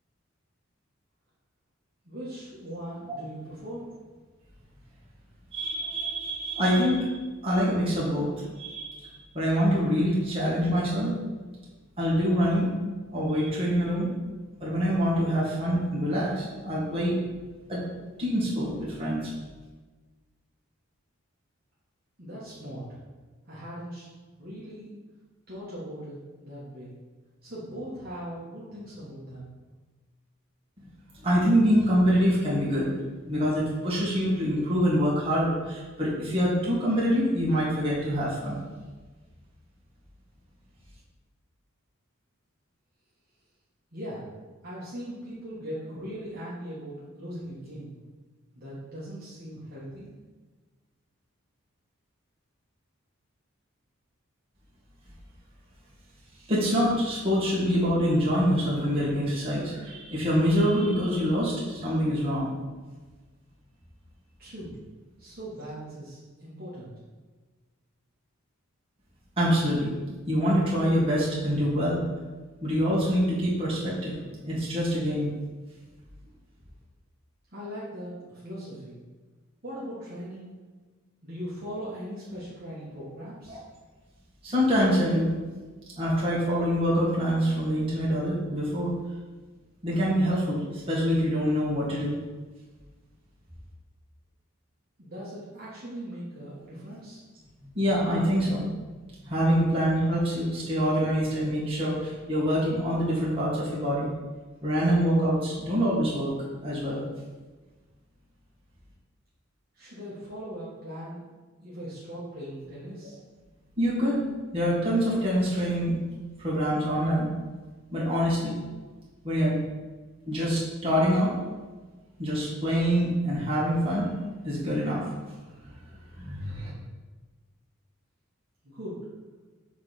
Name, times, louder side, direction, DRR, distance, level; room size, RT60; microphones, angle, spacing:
voice 1, 2.0-3.8 22.2-22.8 23.5-24.1 24.4-24.9 25.5-26.9 27.4-29.5 43.9-44.3 44.6-48.0 48.5-50.1 64.4-64.8 65.2-66.9 77.5-79.0 79.6-80.5 81.2-83.6 95.0-97.2 109.7-111.2 111.6-113.2 128.6-129.0, equal, 45° right, -10 dB, 1.3 m, -39 dB
voice 2, 5.5-7.2 7.4-8.3 8.6-11.1 12.0-12.7 13.1-14.1 14.6-17.1 17.7-17.8 18.2-19.3 31.2-32.9 33.2-38.6 56.5-62.5 69.4-69.9 70.3-72.0 72.6-74.2 74.4-75.3 83.5-83.6 84.4-85.3 86.0-88.9 89.8-92.2 97.6-98.7 99.2-104.1 104.6-106.3 106.6-107.0 113.8-114.2 114.5-115.9 116.4-117.3 117.9-118.5 119.2-119.6 120.3-121.4 122.2-124.1 124.4-125.0 126.2-126.7, equal, 25° right, -8 dB, 1.8 m, -25 dB
6.9 x 3.3 x 4.2 m, 1.3 s
head